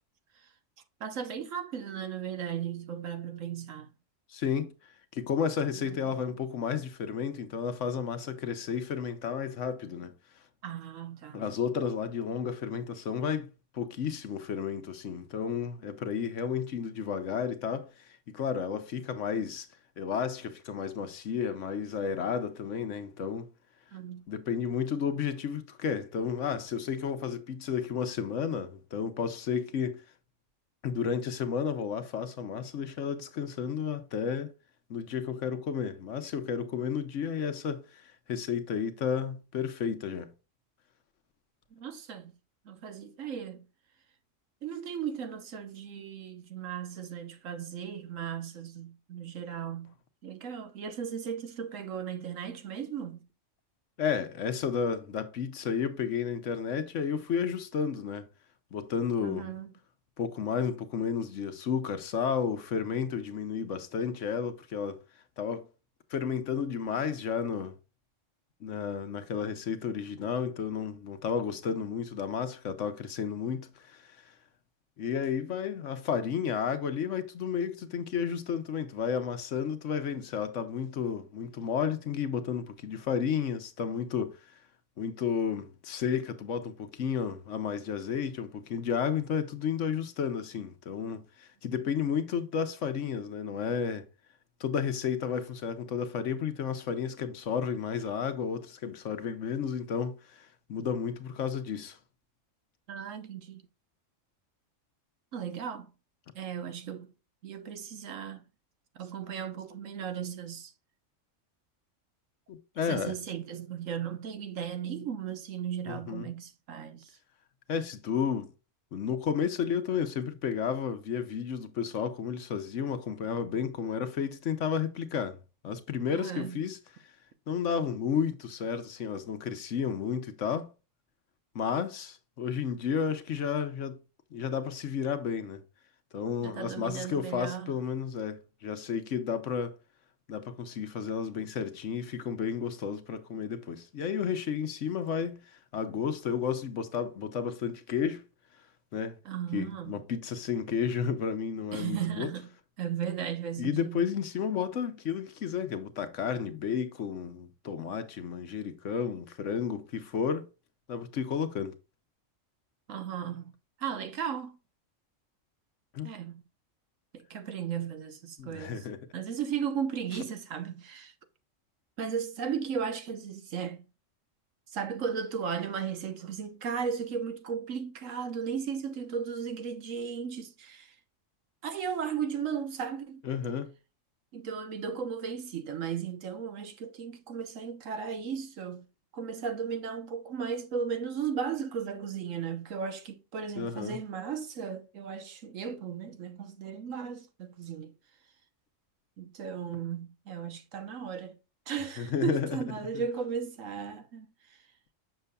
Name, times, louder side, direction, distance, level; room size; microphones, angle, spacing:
voice 1, 1.0-3.9 5.7-6.1 10.6-11.4 23.9-24.2 41.7-42.3 42.6-43.6 44.6-49.9 50.2-53.2 59.2-59.7 102.9-103.6 105.3-105.9 106.3-107.1 107.4-108.4 108.9-110.7 112.9-117.2 126.1-126.6 136.4-137.8 149.2-150.0 151.7-152.5 152.8-154.0 162.9-163.5 163.8-164.6 166.0-166.4 167.1-168.9 169.1-171.1 172.0-173.9 174.7-180.9 181.6-183.2 184.3-188.9 189.1-197.9 199.2-201.4 201.7-204.6, right 7 dB, 80° right, 1.3 m, -36 dB
voice 2, 4.3-4.7 5.1-10.1 11.3-17.9 18.3-19.7 20.0-23.5 24.3-30.0 30.8-34.5 34.9-38.0 38.3-40.3 54.0-58.3 58.7-59.5 60.2-65.0 65.4-65.7 66.1-67.7 68.6-74.1 75.0-84.3 85.0-94.1 94.6-102.0 112.5-113.1 115.9-116.3 117.7-118.5 118.9-125.4 125.6-126.8 127.5-130.7 131.5-134.0 134.3-135.6 136.1-139.8 140.3-148.2 148.9-149.2 149.5-152.3 153.6-160.5 160.9-161.7 165.9-166.1 168.4-169.0 183.2-183.7 193.6-194.0 202.0-202.6 202.9-203.0, left 7 dB, 70° left, 1.2 m, -32 dB
6.7 x 6.7 x 2.3 m
omnidirectional pair, 1.3 m